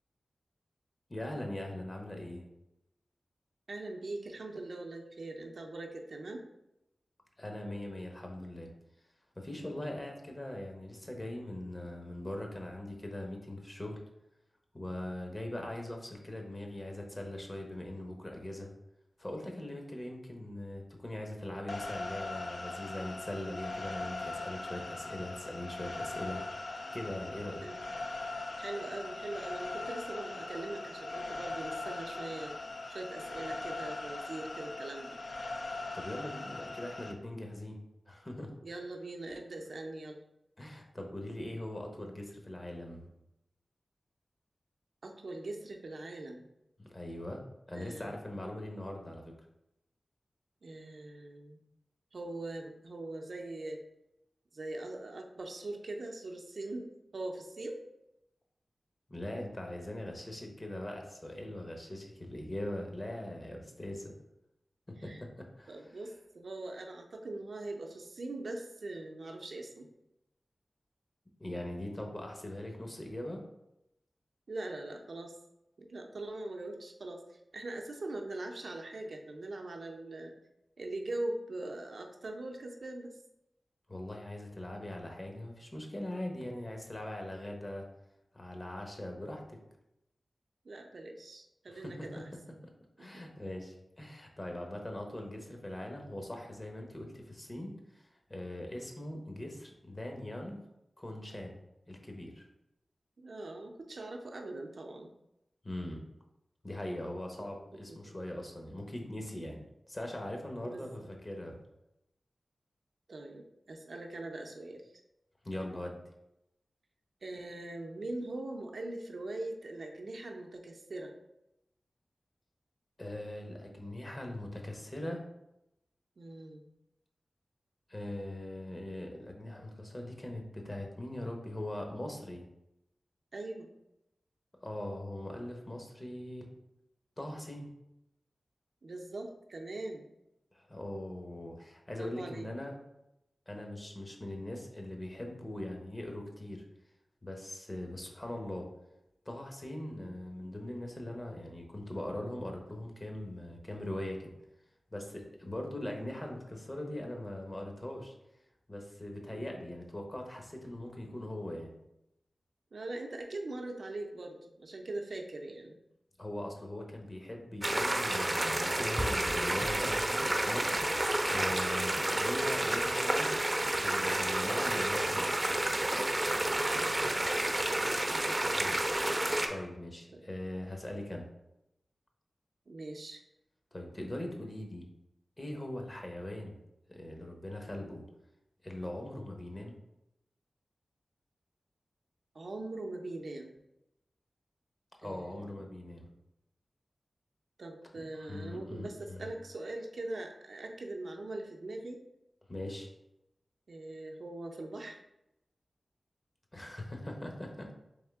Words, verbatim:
يا اهلا يا اهلا، عامله ايه؟ أهلا بيك، الحمد لله والله بخير. أنت أخبارك إيه؟ تمام؟ انا مية مية الحمد لله. مفيش والله، قاعد كده يعني لسه جاي من من بره. كان عندي كده ميتنج في الشغل، وجاي بقى عايز افصل كده دماغي، عايز اتسلى شويه بما ان بكره اجازه. فقلت اكلمك كده، يمكن تكوني عايزه تلعبي مثلا لعبه لذيذه نتسلى بيها كده انا وانتي، اسالك شويه اسئله تساليني شويه اسئله كده، ايه رايك؟ حلو قوي حلو قوي. أنا كنت لسه برضه هكلمك عشان قلت برضه نسهل شوية شوية أسئلة كده، فوازير كده الكلام ده. طب يلا بينا بقى كده، احنا الاتنين جاهزين. يلا بينا، ابدأ اسألني يلا. طب قولي لي، ايه هو اطول جسر في العالم؟ أطول جسر في العالم؟ ايوه، انا لسه آه عارف المعلومه دي النهارده على فكره. آه هو هو زي زي أ- أكبر سور كده، سور الصين. هو في الصين؟ لا، انت عايزاني اغششك كده بقى السؤال واغششك الاجابه؟ لا يا استاذه. طب بص، هو أنا أعتقد إن هو هيبقى في الصين، بس معرفش اسمه. يعني دي، طب احسبها لك نص اجابه. لا لا لا خلاص، لا طالما ما جاوبتش خلاص. احنا اساسا ما بنلعبش على حاجة، احنا بنلعب على ال- اللي يجاوب اكتر هو الكسبان بس. والله عايزه تلعبي على حاجه مفيش مشكله عادي، يعني عايز تلعبي على غدا، على عشاء، براحتك. لا بلاش، خلينا كده احسن. ماشي. طيب عامة أطول جسر في العالم هو صح زي ما انتي قلتي، في الصين. آه اسمه جسر دانيال كونشان الكبير. اه ما كنتش اعرفه ابدا طبعا. امم دي حقيقة، هو صعب اسمه شوية أصلا، يعني ممكن يتنسي يعني، بس عشان عارفها النهاردة بس ففاكرها. طيب اسالك انا بقى سؤال. يلا ودي. آه مين هو مؤلف رواية الأجنحة المتكسرة؟ آه الأجنحة المتكسرة. مم. آه الأجنحة المتكسرة دي كانت بتاعت مين يا ربي؟ هو مصري. ايوه. اه هو مؤلف مصري، طه حسين. بالظبط تمام. أوه، عايز أقول برافو لك إن عليك. أنا أنا مش مش من الناس اللي بيحبوا يعني يقروا كتير، بس بس سبحان الله، طه حسين آه، من ضمن الناس اللي أنا يعني كنت بقرا لهم، قريت لهم كام كام رواية كده. بس برضو الأجنحة المتكسرة دي أنا ما ما قريتهاش، بس بتهيألي يعني توقعت، حسيت إنه ممكن يكون هو يعني. لا لا، انت اكيد مرت عليك برضو عشان كده فاكر يعني. هو أصله هو كان بيحب يكون آه، يكون الرواية بتاعته إيه، آه، جوه جوه ال- المعنى اللي هو فيه. طيب ماشي، أه هسألك أنا. ماشي. طيب تقدري تقولي لي، إيه هو الحيوان آه، اللي ربنا خلقه اللي عمره ما بينام؟ عمره ما بينام؟ اه عمره ما آه بينام. طب آه أنا م- ممكن م- بس أسألك م. سؤال كده أكد المعلومة اللي في دماغي. ماشي. آه هو في البحر؟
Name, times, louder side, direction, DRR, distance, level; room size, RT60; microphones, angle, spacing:
voice 1, 1.1-2.4 7.4-8.7 9.4-14.0 14.7-18.7 19.2-26.4 26.9-27.6 35.9-37.8 38.1-38.5 40.6-43.1 46.8-47.4 47.7-49.3 59.1-64.1 64.9-65.8 71.4-73.4 83.9-87.9 88.3-89.6 91.7-92.1 93.0-100.6 101.0-101.6 101.9-102.5 105.6-106.0 106.6-111.6 115.4-116.0 123.0-125.2 127.9-132.4 134.6-136.5 137.2-137.7 140.5-142.7 143.5-146.6 147.2-148.7 149.2-154.3 154.9-158.1 158.7-161.7 166.2-173.3 173.7-175.4 178.6-178.8 179.3-181.3 183.7-184.8 185.4-186.6 186.9-188.0 188.6-189.8 195.0-196.1 198.2-199.3 202.5-202.9 206.5-207.7, left 1 dB, 35° left, 2 dB, 1.0 m, -41 dB
voice 2, 3.7-6.5 27.6-27.9 28.6-32.6 32.9-35.2 38.6-40.2 45.0-46.5 47.7-48.1 50.6-51.6 52.1-53.8 54.5-57.8 65.0-65.2 65.7-69.9 74.5-75.3 75.8-80.3 80.8-83.1 90.6-92.3 93.0-93.2 103.2-105.1 107.4-108.0 110.6-111.1 113.1-114.9 117.2-121.1 126.2-126.7 133.3-133.7 138.8-140.1 141.9-142.5 149.9-150.2 159.3-159.6 162.7-165.8 176.8-177.8 178.1-178.4 180.1-180.3 182.7-183.2 192.3-193.6 195.0-195.5 197.6-202.0 203.7-205.0, right 2 dB, 75° right, 2 dB, 0.5 m, -42 dB
sound 1, 21.7-37.1, left 2 dB, 70° left, 0.4 m, -40 dB
sound 2, 167.6-179.5, right 1 dB, 30° right, 0.5 m, -30 dB
3.6 x 3.2 x 3.5 m, 0.86 s
cardioid pair, 40°, 0 cm